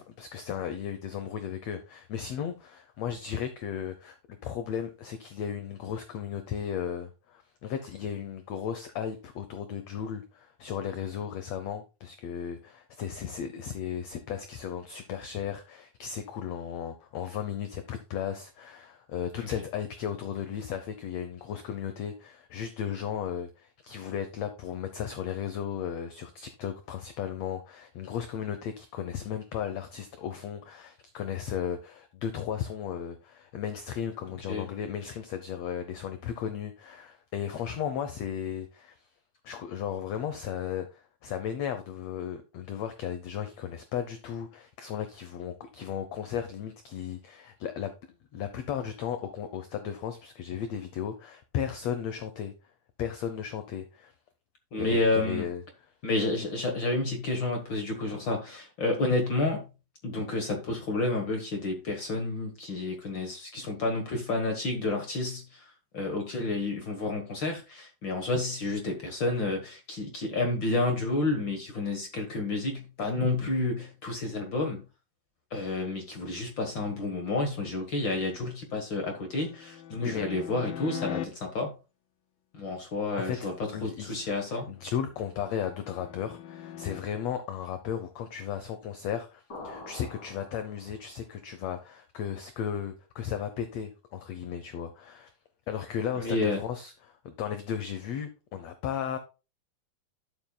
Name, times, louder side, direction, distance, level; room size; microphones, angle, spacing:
voice 1, 0.0-4.2 4.4-39.1 39.4-47.9 48.3-52.5 53.0-54.1 54.8-55.6 74.2-74.3 80.0-80.3 83.2-84.3 84.7-95.3 95.7-99.2, left 8 dB, 75° left, 1.6 m, -35 dB
voice 2, 54.7-55.4 56.0-59.7 60.0-74.8 75.5-81.7 82.5-84.7 96.2-96.6, left 2 dB, 50° left, 1.4 m, -30 dB
sound 1, 79.0-81.3 84.6-87.0, left 11 dB, 90° left, 2.5 m, -41 dB
sound 2, 89.5-91.2, left 2 dB, 30° left, 3.8 m, -45 dB
11.5 x 7.7 x 2.2 m
omnidirectional pair, 3.9 m